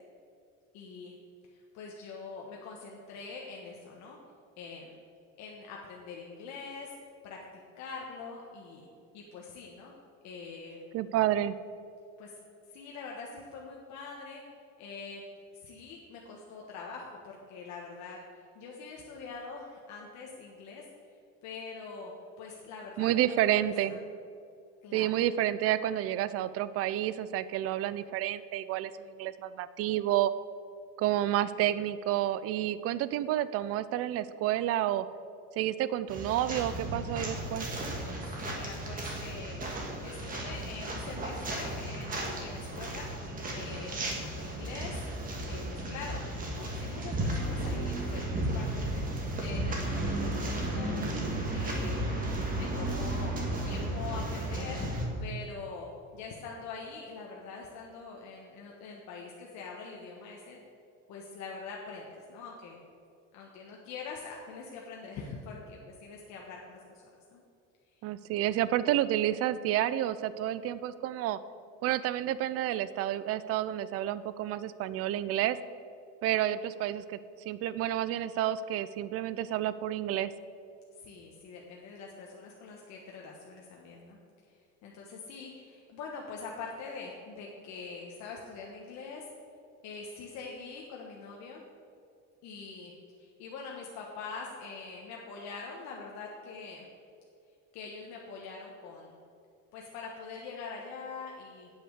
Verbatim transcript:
Y pues yo me concentré en eso, ¿no? En, en aprender inglés, practicarlo y, y pues sí, ¿no? Qué Eh, padre. pues sí, la verdad sí fue muy padre. Eh, sí, me costó trabajo porque la verdad, yo sí he estudiado antes inglés, pero pues la verdad Muy no es lo mismo. diferente. Sí, muy Claro, diferente ya cuando llegas a otro país, o sea, que lo hablan diferente, igual es un inglés más nativo, como más técnico. ¿Y cuánto tiempo te tomó estar en la escuela o seguiste con tu novio o qué pasó ahí después? sí, mira, pues eh, estuve eh, un semestre en la, en la escuela eh, de inglés y pues claro, conocí muchas personas ahí en diferentes partes de, de diferentes equipos. eh, Me tomó tiempo aprender, pero ya estando ahí, la verdad, estando en, en ot- en el país que se habla el idioma ese, pues la verdad aprendes, ¿no? Aunque, aunque no quieras, ah, tienes que aprender porque pues tienes que hablar con las personas, ¿no? Así es, y aparte lo utilizas diario, o sea, todo el tiempo es como bueno, también depende del estado, hay estados donde se habla un poco más español e inglés, pero hay otros países que simple bueno, más bien estados que simplemente se habla puro inglés. Sí, sí, depende de las personas con las que te relaciones también, ¿no? Entonces sí, bueno, pues aparte de, de que estaba estudiando inglés, eh, sí seguí con mi novio y, y bueno, mis papás eh, me apoyaron, la verdad que, que ellos me apoyaron con, pues para poder llegar allá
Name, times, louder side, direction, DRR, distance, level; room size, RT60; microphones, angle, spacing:
voice 1, 0.7-1.1 1.5-4.2 4.6-5.0 5.4-6.9 7.2-7.4 7.7-8.9 9.1-9.9 10.2-10.8 12.2-12.4 12.7-14.4 14.8-15.2 15.5-20.9 21.4-22.1 22.4-23.8 24.8-25.1 38.3-39.6 40.0-43.1 43.5-44.0 44.3-45.0 45.5-46.3 46.6-49.0 49.4-51.0 51.5-52.1 52.5-54.9 55.2-60.6 61.1-62.8 63.3-67.0 67.3-67.4 68.0-68.1 81.0-84.2 84.5-89.2 89.8-91.6 92.4-96.9 97.7-99.2 99.7-101.7, left 4 dB, 60° left, -1 dB, 1.3 m, -44 dB
voice 2, 10.9-11.5 23.0-24.0 24.9-30.3 31.0-35.1 35.6-37.7 68.0-71.4 71.8-75.6 76.2-77.2 77.5-80.3, right 12 dB, 50° right, 15 dB, 0.5 m, -30 dB
sound 1, 36.1-55.1, right 1 dB, 25° right, 1.9 m, -34 dB
8.8 x 8.5 x 6.4 m, 2.4 s
cardioid pair, 160°, 32 cm